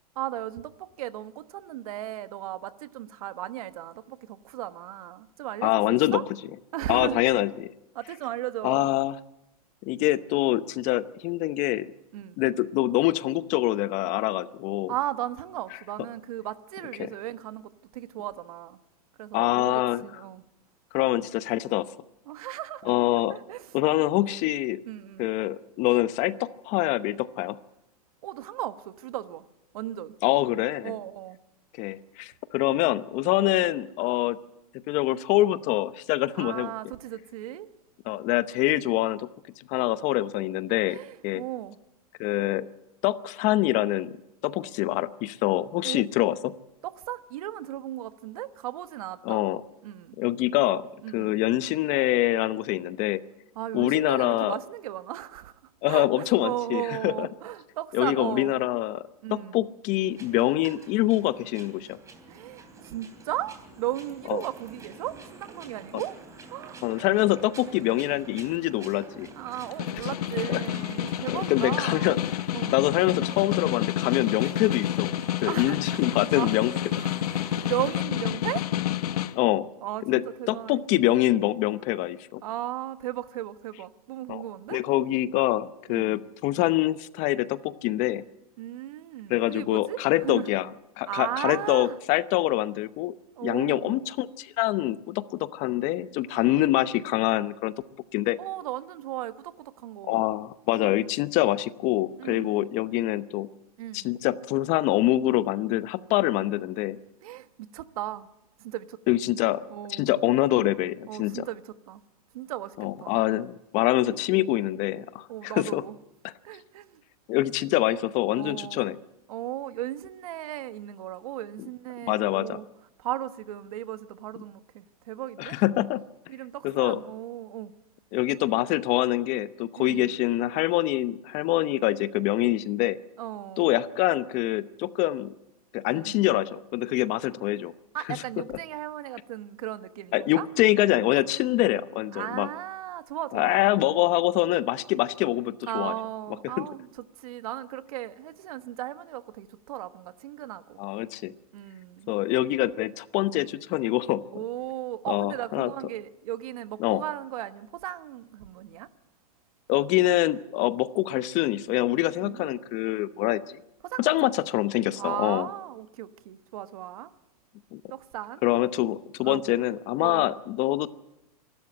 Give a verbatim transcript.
아, 나 요즘 떡볶이에 너무 꽂혔는데, 너가 맛집 좀 잘 많이 알잖아. 떡볶이 덕후잖아. 좀 알려줄 아, 수 완전 있어? 덕후지. 아, 당연하지. 맛집 좀 알려줘. 아, 이게 또 진짜 힘든 게, 응. 내, 너, 너무 전국적으로 내가 알아가지고, 아, 난 상관없어. 나는 그 맛집을 위해서 이렇게. 여행 가는 것도 되게 좋아하잖아. 그래서 아, 알려주시면, 어. 그러면 진짜 잘 찾아왔어. 어, 우선은 혹시, 응, 응. 그, 너는 쌀떡파야, 밀떡파야? 어, 나 상관없어. 둘 다 좋아. 완전. 어, 어, 그래. 어. 오케이. 그러면 우선은, 어, 대표적으로 서울부터 시작을 한번 아, 해볼게. 좋지, 좋지. 어, 내가 제일 좋아하는 떡볶이집 하나가 서울에 우선 있는데, 이게 어, 그 떡산이라는 떡볶이집 알아, 있어. 혹시 어. 들어봤어? 떡상? 이름은 들어본 것 같은데? 가보진 않았다. 어, 응, 여기가 응. 그 연신내라는 곳에 있는데 아, 연신내에 그렇게 우리나라 맛있는 게 많아? 아, 엄청 어, 많지. 어, 어. 떡상, 여기가 어. 우리나라 음. 떡볶이 명인 일 호가 계시는 곳이야. 진짜? 넌 일 호가 어, 거기 계셔? 신당동이 아니고? 어, 저는 살면서 떡볶이 명이라는 게 있는지도 몰랐지. 아, 어, 몰랐지. 근데 대박이다. 가면 어. 나도 살면서 처음 들어봤는데 가면 명패도 있어. 그 인증받은 아, 명패. 명인 명패? 어. 아, 진짜 근데 대단하네. 떡볶이 명인 명- 명패가 있어. 아, 대박, 대박, 대박. 너무 어. 궁금한데? 근데 거기가 그 부산 스타일의 떡볶이인데 음, 이름이 뭐지? 그래가지고 가래떡이야. 가, 가, 아, 가래떡 쌀떡으로 만들고 양념 어, 엄청 진한 꾸덕꾸덕한데 좀 닿는 맛이 강한 그런 떡볶이인데 어, 나 완전 좋아해. 꾸덕꾸덕한 거. 아 맞아 여기 진짜 맛있고 음, 그리고 여기는 또 음. 진짜 부산 어묵으로 만든 핫바를 만드는데 미쳤다. 진짜 여기 미쳤다. 진짜 어, 진짜 어나더 레벨이야 어, 진짜 진짜 미쳤다. 진짜 어, 맛있겠다. 아, 말하면서 침이 고이는데, 아, 어, 그래서 나도. 여기 진짜 맛있어서 완전 어, 추천해. 어, 연신내에 있는 거라고? 연신내, 맞아, 어, 맞아. 바로 지금 네이버에서도 바로 등록해. 대박인데? 이름 떡산, 어, 그래서 어, 여기 또 맛을 더하는 게 또 거기 음, 계신 할머니, 할머니가 이제 그 명인이신데 또 어, 약간 그 조금 그안 친절하셔. 근데 그게 맛을 더해줘. 아, 약간 욕쟁이 할머니 같은 그런 느낌인 아, 건가? 욕쟁이까지 아니고 그냥 친데레야. 완전 막, 아, 좋아, 좋아. 아, 먹어 하고서는 맛있게 맛있게 먹으면 또 아, 좋아하셔. 막, 어, 근데, 아, 좋지. 나는 그렇게 해주시면 진짜 할머니 같고 되게 좋더라. 뭔가 친근하고. 아, 그렇지. 음. 그래서 여기가 내 첫 번째 추천이고, 오, 어, 어, 근데 나 하나 궁금한 더. 게 여기는 먹고 가는 어. 거야? 아니면 포장 전문이야? 여기는 어, 먹고 갈 수는 있어. 그냥 우리가 생각하는 그 뭐라 했지? 포장마차? 포장마차처럼 생겼어. 어. 아, 오케이, 오케이. 좋아, 좋아. 떡산. 그러면 두, 두 어, 번째는 어, 아마 너도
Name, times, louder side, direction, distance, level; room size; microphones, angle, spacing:
voice 1, 0.1-6.2 6.7-7.2 7.9-8.9 12.1-12.4 14.9-18.8 19.2-20.4 22.3-22.9 23.3-23.7 24.9-25.3 28.2-29.4 29.7-30.1 30.8-31.4 36.3-37.7 40.9-41.8 45.8-46.0 46.8-49.4 49.8-50.2 51.0-51.4 53.5-55.5 55.9-58.5 59.2-59.6 62.3-66.1 66.5-66.8 69.4-72.2 72.5-72.8 75.4-75.8 76.3-76.6 76.9-78.6 79.8-80.8 82.4-84.8 85.9-86.2 88.6-90.5 91.1-92.0 93.4-94.0 96.3-96.6 98.4-100.4 100.7-101.1 102.2-102.7 103.8-104.1 107.2-108.3 108.6-109.2 109.7-110.1 111.1-112.0 112.3-113.2 114.1-114.2 115.3-115.9 116.4-117.0 118.3-118.8 119.3-122.6 123.0-125.6 126.3-127.7 129.8-130.1 133.2-133.7 136.0-136.2 137.9-140.5 142.1-143.7 145.7-150.8 151.5-152.1 154.3-158.9 162.2-162.6 163.8-164.1 164.9-167.1 167.9-168.4 169.2-169.4 170.0-170.3, right 13 dB, 65° right, 1.3 m, -36 dB
voice 2, 5.6-6.2 6.9-7.7 8.6-9.2 9.8-11.9 12.4-14.9 17.0-17.1 19.3-20.0 20.9-21.9 22.9-23.4 23.7-24.8 25.2-27.6 30.2-30.9 31.8-34.4 34.9-36.7 38.1-39.3 39.6-41.0 41.2-41.4 42.2-42.7 43.0-44.2 44.4-46.5 49.2-49.6 50.2-50.8 51.1-53.2 53.7-54.5 55.8-57.3 57.9-59.0 59.3-62.0 64.3-64.4 66.8-69.3 71.3-72.2 72.7-75.1 75.4-76.7 79.4-79.7 80.1-82.4 84.3-84.4 84.7-88.2 89.3-90.7 91.0-93.1 93.4-97.7 98.1-98.4 100.1-103.5 103.9-107.0 109.1-109.6 109.9-111.4 112.8-115.8 116.2-116.3 117.3-119.0 122.1-122.6 125.4-126.0 126.6-127.0 128.1-133.0 133.6-135.3 135.7-137.7 138.1-138.2 140.1-142.5 143.3-145.9 146.6-146.7 150.8-151.3 152.1-154.2 155.1-155.7 156.8-157.0 159.7-163.6 164.0-165.5 167.7-167.8 168.4-170.9, left 16 dB, 40° left, 0.9 m, -25 dB
sound 1, 59.9-77.9, right 3 dB, 15° right, 3.3 m, -47 dB
Snare drum, 69.6-79.4, left 12 dB, 75° left, 1.0 m, -29 dB
26.0 x 12.5 x 8.6 m
hypercardioid pair, 140°, 20 cm